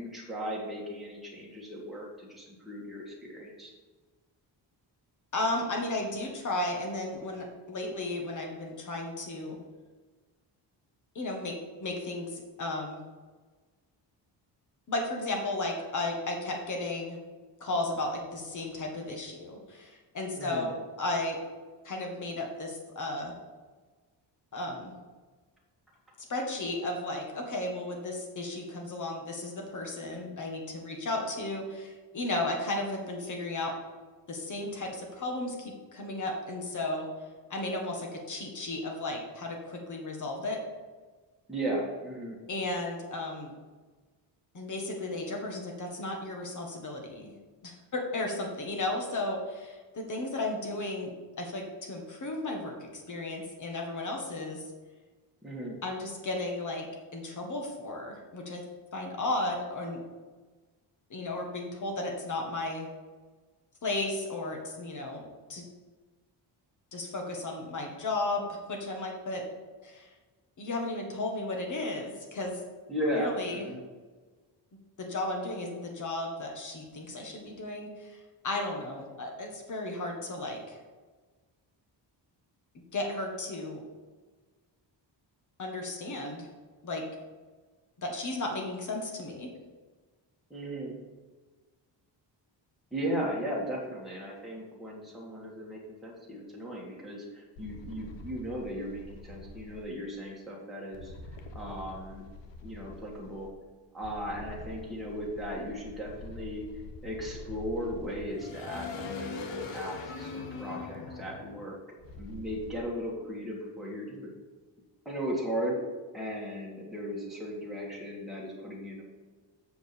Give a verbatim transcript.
you tried making any changes at work to just improve your experience? Um, I mean, I do try, and then when lately when I've been trying to, you know, make make things um like for example, like I, I kept getting calls about like the same type of issue. And Mhm. so I kind of made up this uh um spreadsheet of like, okay, well when this issue comes along, this is the person I need to reach out to. You know, I kind of have been figuring out the same types of problems keep coming up. And so I made almost like a cheat sheet of like how to quickly resolve it. Yeah. Mhm. And um and basically the H R person's like, that's not your responsibility or, or something, you know? So the things that I'm doing, I feel like to improve my work experience and everyone else's, Mhm. I'm just getting like in trouble for, which I find odd, or you know, or being told that it's not my place, or it's, you know, to just focus on my job, which I'm like, but you haven't even told me what it is, because Yeah. clearly Mhm. the job I'm doing isn't the job that she thinks I should be doing. I don't know. Uh, It's very hard to like get her to understand like that she's not making sense to me. Mhm. Yeah, yeah, definitely. And I think when someone isn't making sense to you, it's annoying because you you you know that you're making sense. You know that you're saying stuff that is, um, you know, applicable. Uh, and I think, you know, with that, you should definitely explore ways to add more meaningful tasks or projects at work. Make get a little creative with what you're doing. I know it's hard, and there is a certain direction that is putting you in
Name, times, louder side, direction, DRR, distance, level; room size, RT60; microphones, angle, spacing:
voice 1, 0.0-3.7 20.4-20.7 41.5-42.4 55.4-55.8 72.9-73.8 90.5-90.9 92.9-101.1 101.5-102.2 102.6-103.5 103.9-106.6 107.0-111.7 112.2-114.3 115.0-115.8 116.1-119.0, equal, ahead, -5 dB, 1.8 m, -36 dB
voice 2, 5.3-9.6 11.1-13.0 14.9-17.2 17.6-21.4 21.8-23.3 24.5-24.9 26.3-33.7 34.3-37.1 37.5-40.6 42.5-43.5 44.5-47.3 47.6-54.6 55.8-58.6 58.9-60.0 61.1-62.9 63.8-65.6 66.9-69.4 69.8-70.1 70.6-72.6 73.2-73.7 75.0-80.8 82.7-83.8 85.6-86.5 86.8-87.0 88.0-89.5, left 2 dB, 40° left, 2 dB, 1.7 m, -34 dB
sound 1, 97.6-99.9 100.9-103.5 104.0-112.8, left 3 dB, 75° left, 1.2 m, -43 dB
7.1 x 5.1 x 6.8 m, 1.3 s
wide cardioid pair, 165°, 44 cm